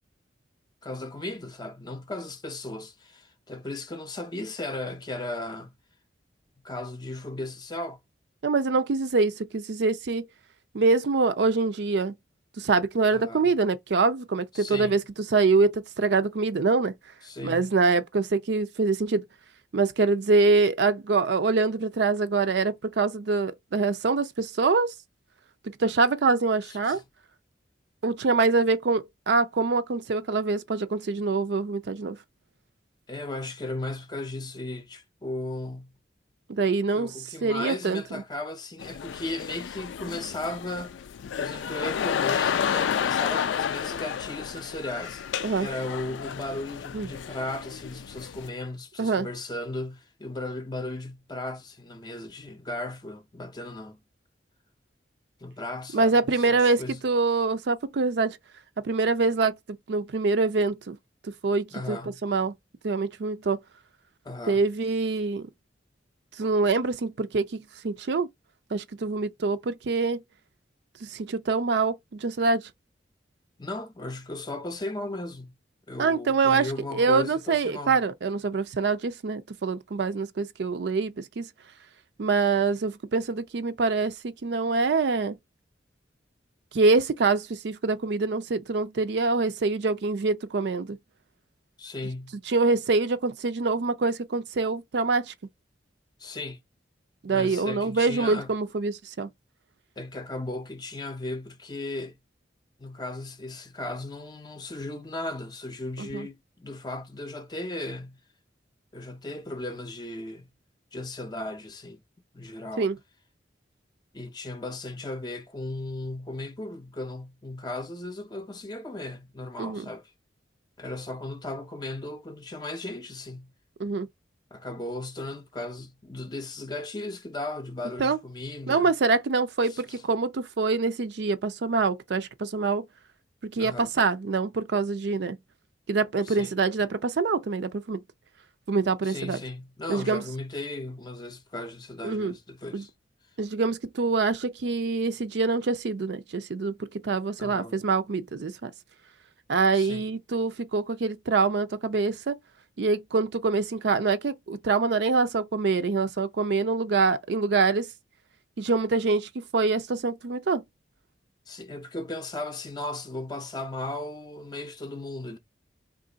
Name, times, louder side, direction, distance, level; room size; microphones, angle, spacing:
voice 1, 0.8-5.7 6.6-8.0 13.1-13.5 14.5-15.0 17.2-17.7 26.7-27.0 33.1-35.9 36.9-40.9 41.4-45.2 45.6-54.0 55.4-57.0 61.7-62.2 64.2-64.6 73.6-75.5 75.9-78.0 91.8-92.4 96.2-96.6 97.3-98.5 100.0-102.2 102.8-108.2 108.9-110.5 110.9-112.0 112.3-112.9 114.1-120.1 120.8-123.5 124.5-128.9 129.7-130.0 133.6-133.9 136.2-136.5 139.0-142.9 147.4-147.8 149.7-150.1 161.5-165.4, left 2 dB, 20° left, 0.5 m, -36 dB
voice 2, 8.4-10.3 10.7-12.2 12.6-15.0 15.3-16.9 17.4-19.2 19.7-24.9 25.6-27.0 28.0-32.2 36.5-37.1 37.4-38.2 45.4-45.7 46.9-47.1 49.0-49.3 55.9-58.4 58.8-61.0 61.2-62.5 62.8-63.6 64.5-65.5 66.4-68.3 68.7-70.2 71.0-72.7 76.0-81.5 82.2-85.4 86.7-91.0 92.5-95.3 97.2-99.3 106.0-106.3 112.8-113.0 119.6-119.9 123.8-124.1 128.0-128.2 128.7-132.8 133.4-135.4 135.9-138.0 138.7-139.4 139.9-140.2 142.0-142.3 142.7-142.9 143.4-148.7 149.5-152.4 152.8-157.9 158.6-160.6, right 4 dB, 65° right, 0.4 m, -25 dB
sound 1, 38.8-48.5, left 8 dB, 80° left, 0.3 m, -31 dB
3.0 x 2.5 x 3.8 m
head